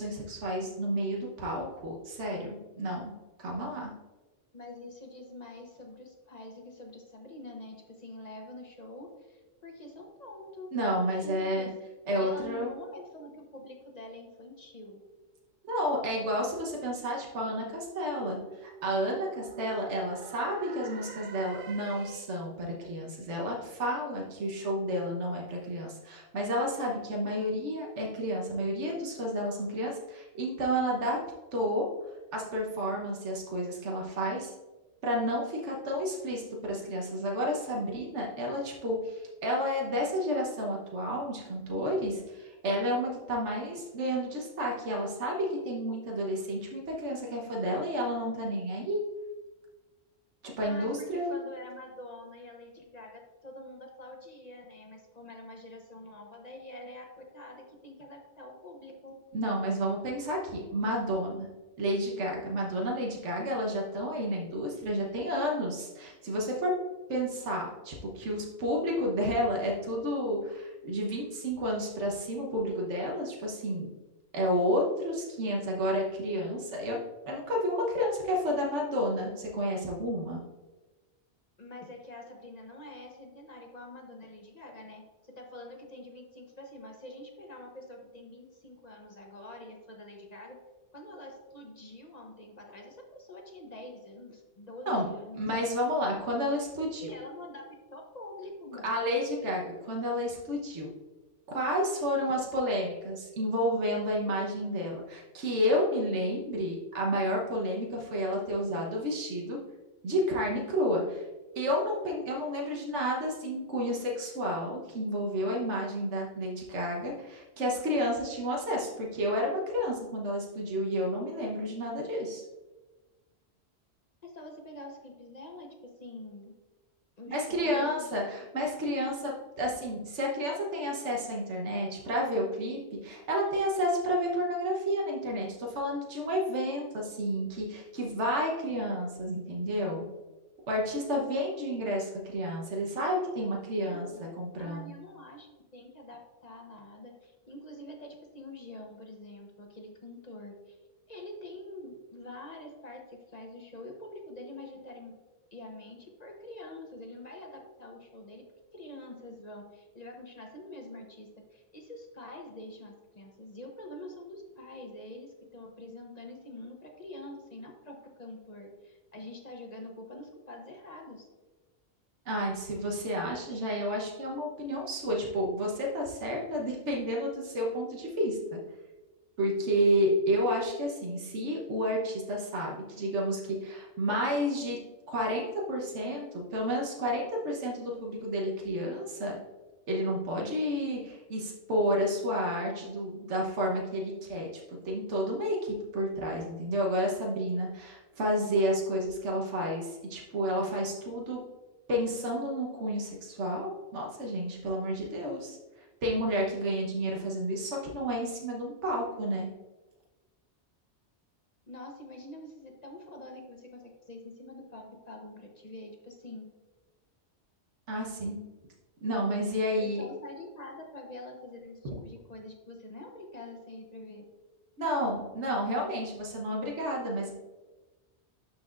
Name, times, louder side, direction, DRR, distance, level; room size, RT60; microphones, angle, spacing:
voice 1, 0.0-3.1 3.4-3.9 10.7-11.7 12.1-12.7 15.7-31.2 31.5-31.9 32.3-34.5 35.0-49.0 50.6-51.3 59.3-61.5 61.8-66.7 67.1-73.9 74.3-80.4 94.9-95.1 95.4-97.1 98.8-100.9 101.5-109.6 110.0-111.2 111.5-122.4 127.3-140.0 140.7-144.1 144.4-144.9 172.3-178.6 179.4-184.8 185.1-189.3 189.9-194.5 194.8-201.4 201.9-205.6 206.0-209.5 217.9-218.4 219.0-220.0 224.8-227.3, equal, 80° right, -1 dB, 1.4 m, -31 dB
voice 2, 4.5-10.7 11.2-11.7 12.1-15.0 50.4-59.1 81.6-90.6 90.9-95.5 97.0-97.6 97.9-98.9 102.3-102.4 124.2-126.5 127.2-128.0 143.8-144.3 144.6-150.8 151.1-155.1 155.5-158.4 158.7-171.3 211.7-216.5 219.8-224.2, left 1 dB, 40° left, 2 dB, 1.1 m, -46 dB
sound 1, 17.0-22.5, right 7 dB, 55° right, 0.8 m, -48 dB
12.0 x 4.8 x 2.5 m, 1.2 s
omnidirectional pair, 1.2 m